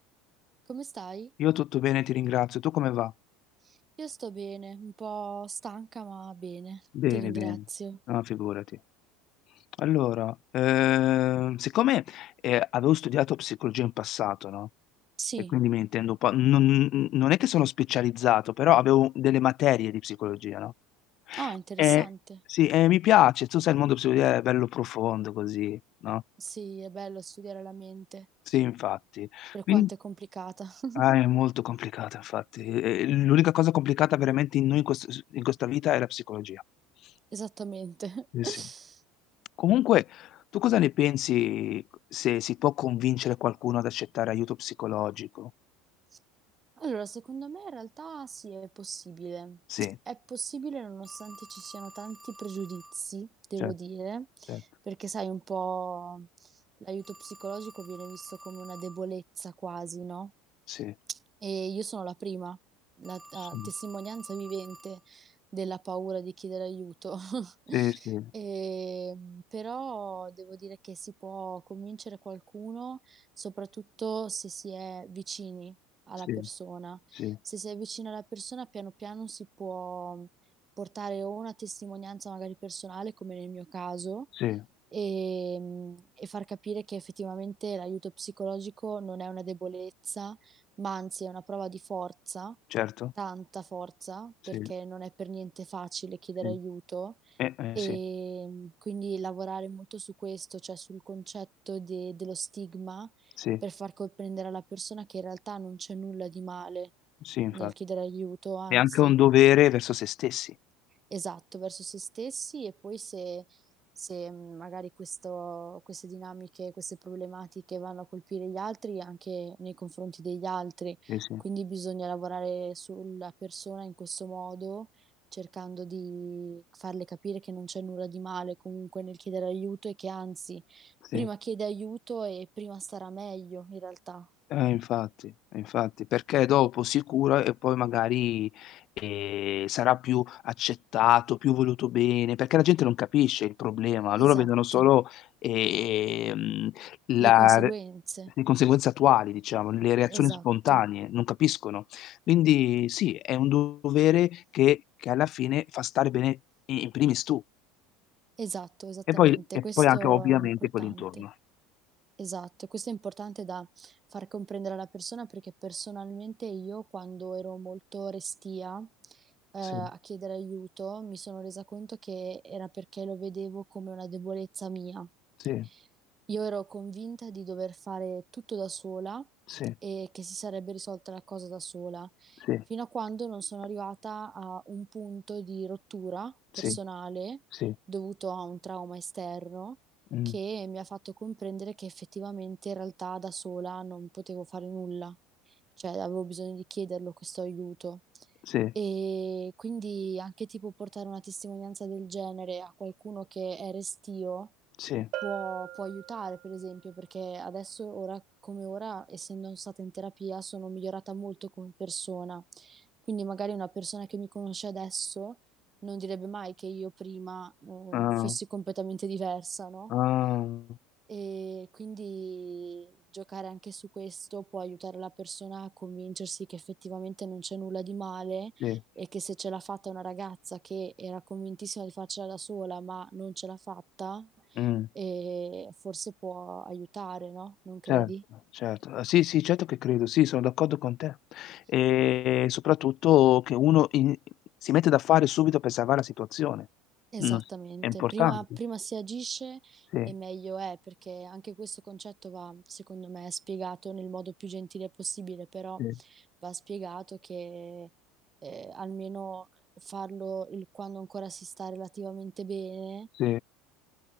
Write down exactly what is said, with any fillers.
Come stai? Io tutto bene, ti ringrazio. Tu come va? Io sto bene, un po' stanca ma bene, ti Bene, bene. ringrazio. No, figurati. Allora, ehm, siccome, ehm, avevo studiato psicologia in passato, no, e Sì, quindi mi intendo un po' non n non è che sono specializzato, però avevo delle materie di psicologia, no, ah e interessante. sì, e mi piace. Tu sai il mondo psicologia è bello profondo così, no, Sì, è bello studiare la mente, sì infatti. per Quin quanto è complicata. ah, è molto complicato infatti. Ehm, l'unica cosa complicata veramente in noi in quest s in questa vita è la psicologia. Esattamente. Sì, sì. Comunque, tu cosa ne pensi se si può convincere qualcuno ad accettare aiuto psicologico? Allora, secondo me in realtà sì, è possibile. Sì, È possibile nonostante ci siano tanti pregiudizi, devo certo, dire, certo. perché sai un po' l'aiuto psicologico viene visto come una debolezza quasi, no? Sì, E io sono la prima, la a sì. testimonianza vivente della paura di chiedere aiuto. Sì, sì, Ehm, però devo dire che si può convincere qualcuno, soprattutto se si è vicini alla sì, persona. sì, Se si è vicini alla persona, piano piano si può portare o una testimonianza magari personale, come nel mio caso, sì, ehm, e far capire che effettivamente l'aiuto psicologico non è una debolezza, ma anzi è una prova di forza, certo. tanta forza, Sì, perché non è per niente facile chiedere sì. aiuto. Eh, eh, sì, Ehm, quindi lavorare molto su questo, cioè sul concetto de dello stigma, sì, per far comprendere alla persona che in realtà non c'è nulla di male sì, nel infatti. chiedere aiuto, È anche un anzi. dovere verso se stessi. Esatto, verso se stessi e poi se se, mhmm, magari questo queste dinamiche, queste problematiche vanno a colpire gli altri, anche nei confronti degli altri. Sì, sì, Quindi bisogna lavorare sulla persona in questo modo, cercando di farle capire che non c'è nulla di male comunque nel chiedere aiuto e che anzi sì. prima chiede aiuto e prima starà meglio in realtà. Eh, infatti, eh, infatti, perché dopo si cura e poi magari, ehm, sarà più accettato, più voluto bene, perché la gente non capisce il problema, loro vedono Esatto, solo, ehm, le la re conseguenze. le conseguenze attuali, diciamo, le reazioni Esatto. spontanee, non capiscono. Quindi sì, è un dovere che che alla fine fa stare bene i in primis tu, Esatto, e poi esattamente. e poi anche Questo è ovviamente quelli importante. intorno. Esatto, questo è importante da far comprendere alla persona perché personalmente io quando ero molto restia, ehm, Sì, a chiedere aiuto, mi sono resa conto che era perché lo vedevo come una debolezza mia. sì, Io ero convinta di dover fare tutto da sola sì, e che si sarebbe risolta la cosa da sola, sì, fino a quando non sono arrivata a un punto di rottura sì, personale sì, dovuto a un trauma esterno mh. che mi ha fatto comprendere che effettivamente in realtà da sola non potevo fare nulla, cioè avevo bisogno di chiederlo questo aiuto. Sì, E quindi anche tipo portare una testimonianza del genere a qualcuno che è restio sì, può può aiutare, per esempio, perché adesso ora come ora, essendo stata in terapia, sono migliorata molto come persona. Quindi magari una persona che mi conosce adesso non direbbe mai che io prima, uhm, ah, fossi completamente diversa, no? ah, E quindi giocare anche su questo può aiutare la persona a convincersi che effettivamente non c'è nulla di male sì, e che se ce l'ha fatta una ragazza che era convintissima di farcela da sola, ma non ce l'ha fatta, mh, ehm, forse può aiutare, no, non credi? certo, certo. Ah, sì, sì, certo che credo, sì, sono d'accordo con te. E soprattutto che uno in si mette da fare subito per salvare la situazione. Mh, è Esattamente. Prima importante. prima si agisce e Sì, meglio è, perché anche questo concetto va, secondo me, spiegato nel modo più gentile possibile, però sì, va spiegato che, ehm, almeno farlo il quando ancora si sta relativamente bene, sì,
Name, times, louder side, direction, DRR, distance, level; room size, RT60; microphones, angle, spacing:
voice 1, 0.7-1.3 3.6-6.8 7.1-8.0 15.2-15.5 21.3-22.4 26.4-28.3 29.5-31.1 37.3-39.0 46.8-49.6 50.1-56.5 56.8-60.3 61.1-62.6 63.0-75.8 76.1-80.3 80.8-84.3 84.9-92.6 93.2-97.4 97.7-103.1 103.6-106.9 107.5-109.1 111.1-113.4 114.0-124.9 125.3-134.3 144.0-144.9 147.2-148.3 150.0-150.8 158.4-161.2 162.2-169.2 169.5-175.1 175.6-175.9 176.3-179.3 179.8-182.4 182.7-187.4 187.9-189.8 190.3-195.2 195.8-198.3 198.8-204.5 205.2-215.4 215.8-219.9 221.1-234.7 234.9-238.2 247.1-257.9 258.4-259.5 259.8-263.1, right 6 dB, 30° right, 1.9 m, -38 dB
voice 2, 1.4-3.1 6.9-7.6 8.1-8.6 9.8-14.7 15.5-20.7 21.3-21.4 21.8-22.1 22.5-26.2 28.5-29.9 31.0-36.6 38.3-38.6 39.6-40.3 40.5-41.8 42.1-45.5 49.7-49.9 53.6-53.7 54.5-54.6 60.7-60.9 63.5-63.7 67.7-68.2 76.3-76.5 77.1-77.4 84.4-84.6 92.7-93.1 94.5-94.7 96.4-96.5 97.4-97.8 103.4-103.6 107.3-107.7 108.7-110.5 121.1-121.4 131.1-131.2 134.5-145.0 145.4-147.7 148.4-156.4 156.7-157.4 159.1-161.3 169.7-169.8 175.5-175.7 179.5-179.7 182.5-182.6 186.6-186.8 187.6-187.7 190.1-190.3 198.5-198.7 204.8-205.1 217.9-218.3 219.9-220.6 228.6-228.8 234.6-234.9 237.9-238.1 238.6-244.2 244.6-246.7 247.2-247.4 247.8-248.4 249.9-250.1 255.8-255.9 263.2-263.4, left 14 dB, 55° left, 0.7 m, -25 dB
Telephone, 51.0-53.0 57.0-59.0 63.0-65.0, right 1 dB, 5° right, 4.7 m, -50 dB
Bell, 205.1-206.7, right 17 dB, 60° right, 1.8 m, -40 dB
open air
hypercardioid pair, 85°, 0 cm